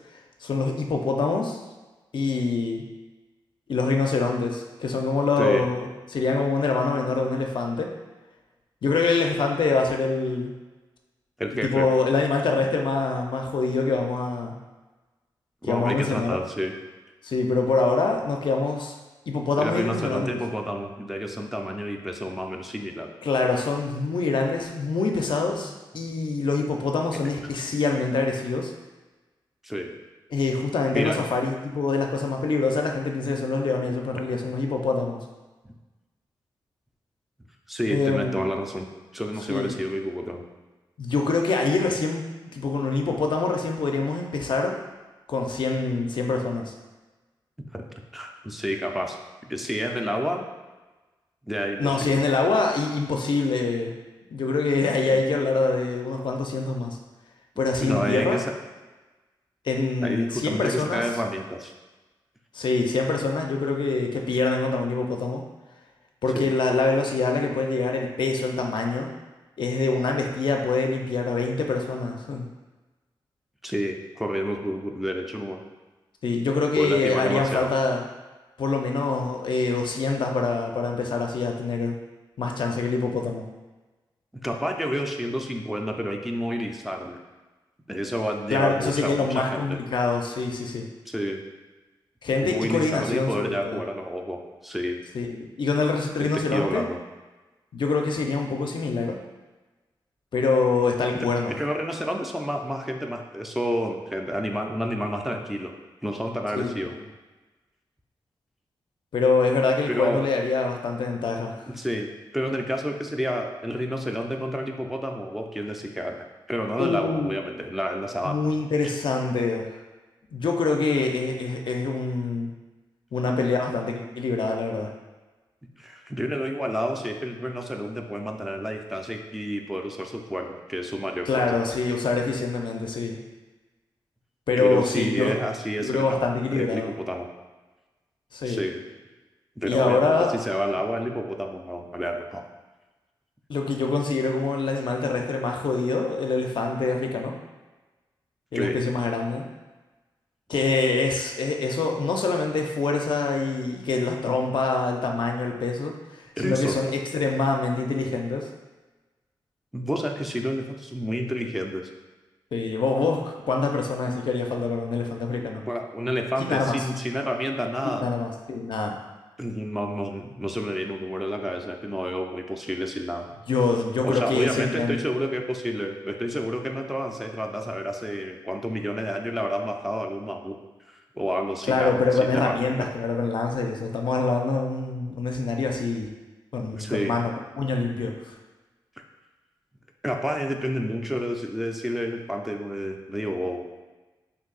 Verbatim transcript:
son los hipopótamos y, y los rinocerontes, que son como los, Sí. serían como un hermano menor de un elefante. Yo creo que el elefante va a ser el, El jefe. tipo, el animal terrestre más, más jodido que vamos a, que Vamos a vamos a tener que tratar, mencionar. sí. Sí, pero por ahora nos quedamos El hipopótamos y rinoceronte y rinocerontes. hipopótamo, ya que son tamaño y peso más o menos similar. Claro, son muy grandes, muy pesados y los hipopótamos son especialmente agresivos. Sí. Eh, justamente en los Mira, safaris, tipo de las cosas más peligrosas, la gente piensa que son los leones, pero en realidad son los hipopótamos. sí, tenés toda la Eh, razón. Yo que no soy parecido a sí, mi hipopótamo. yo creo que ahí recién, tipo con un hipopótamo recién podríamos empezar con cien cien personas. Sí, capaz. Que si es del agua, de ahí No, si es en posible. el agua, i- imposible. Yo creo que ahí hay que hablar de unos cuantos cientos más. Pero así No, en ahí hay que sa- tierra, hay en cien justamente que sacar personas, herramientas. sí, cien personas yo creo que, que pierden contra un hipopótamo. Sí. Porque la, la velocidad a la que puede llegar, el peso, el tamaño, es de una embestida, puede limpiar a veinte personas. Sí, corremos por, por derecho, no. Sí, yo creo Puede que lastimar harían demasiado. falta por lo menos eh, doscientas para, para empezar así a tener más chance que el hipopótamo. Capaz yo veo ciento cincuenta, pero hay que inmovilizarlo. Eso va a Claro, llevar eso mucha, sería lo mucha más gente. complicado, sí, sí, sí. Sí. Gente y Movilizarlo y coordinación poder sobre ya jugar a todo. los ojos. Sí. Sí. Y con el res- Detective rinoceronte, hablando. yo creo que sería un poco similar. Pero está el Es que los cuerno. rinocerontes son más, más gente, más, son gente, animal, un animal más tranquilo. No son tan agresivos. Sí. Pero es verdad que el cuerno le Pero, daría bastante ventaja. sí. Pero en el caso de que sería el rinoceronte contra el hipopótamo, vos quién decís que gana. Pero no del agua, Uh, obviamente, en la, en la sabana. muy interesante. Yo creo que es, es- es un- una pelea bastante equilibrada, la verdad. Yo le doy igualado si es que el rinoceronte puede mantener la distancia y poder usar su cuerno, que es su mayor fuerza. Claro, sí, usar eficientemente, sí. Pero Pero sí, si es yo, así, yo es creo el, bastante el equilibrado. hipopótamo. Sí. Sí. Y Pero obviamente si se ahora, va al agua, el hipopótamo no, vale, no. lo que yo considero como el animal terrestre más jodido, el elefante africano, es la especie Sí. más grande, que es, es- eso no solamente es fuerza y que la trompa, el tamaño, el peso, sino que son Eso. extremadamente inteligentes. Vos sabés que sí, los elefantes son muy inteligentes. Sí, vos, vos, ¿cuántas personas decís que haría falta para un elefante africano? Para un Y elefante nada sin, más, sin herramientas, y nada nada. más, sí, nada. No, no, no se me viene un número en la cabeza, es que no veo muy posible sin nada. Yo, yo O creo sea, que obviamente estoy serían, seguro que es posible. Estoy seguro que nuestros ancestros andan a saber hace cuántos millones de años le habrán bajado algún mamut o algo sin, claro, her- pero con sin herramientas, herramientas. claro, con lanza y eso. Estamos hablando de un, un escenario así, con, con mano, Sí. con puño limpio. Capaz eh, depende mucho de, deci- de decirle el elefante, eh, medio bobo.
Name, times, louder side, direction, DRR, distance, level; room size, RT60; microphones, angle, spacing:
voice 1, 0.1-1.6 2.1-2.8 3.7-7.9 8.8-10.5 11.6-14.6 15.6-16.4 17.2-19.0 19.3-20.4 23.2-28.7 30.3-35.2 37.9-38.4 39.5-39.7 41.0-42.3 42.5-44.8 45.3-46.7 51.8-53.9 54.3-57.0 57.6-58.4 59.6-61.1 62.5-65.4 66.2-69.1 69.6-72.5 76.2-78.1 78.6-82.0 82.4-83.5 88.5-90.9 92.2-93.8 95.1-96.8 97.7-99.2 100.3-101.5 106.5-106.7 109.1-111.7 116.8-117.3 118.2-119.8 120.3-122.5 123.1-124.9 131.3-133.2 134.5-135.3 135.8-136.9 138.3-138.6 139.6-140.4 143.5-147.3 148.5-149.5 150.5-158.5 162.5-165.6 166.4-166.8 167.8-169.0 173.5-175.0 181.7-186.1 186.5-188.2, left 4 dB, 65° left, 3 dB, 0.4 m, -25 dB
voice 2, 5.4-5.7 11.4-11.9 15.6-16.7 19.6-23.1 25.5-25.7 29.6-29.9 30.9-31.2 35.6-35.7 37.7-38.9 39.1-40.4 47.7-49.2 49.5-50.5 51.4-52.2 55.1-55.2 57.8-58.4 60.0-61.7 66.3-66.5 73.6-75.6 76.8-77.7 84.4-87.2 87.9-89.8 91.1-91.4 92.4-95.0 96.2-97.0 101.1-105.7 106.0-107.0 109.9-110.3 111.7-112.1 112.3-118.4 118.8-118.9 125.8-131.6 134.6-136.2 136.5-137.3 138.4-138.8 139.6-142.4 148.5-148.8 156.4-156.8 159.7-161.9 165.7-168.1 169.4-173.3 174.0-180.6 180.9-182.9 186.7-187.2 189.0-189.1 190.0-193.6, equal, ahead, 2 dB, 0.4 m, -29 dB
2.7 x 2.6 x 3.9 m, 1.2 s
wide cardioid pair, 115°, 9 cm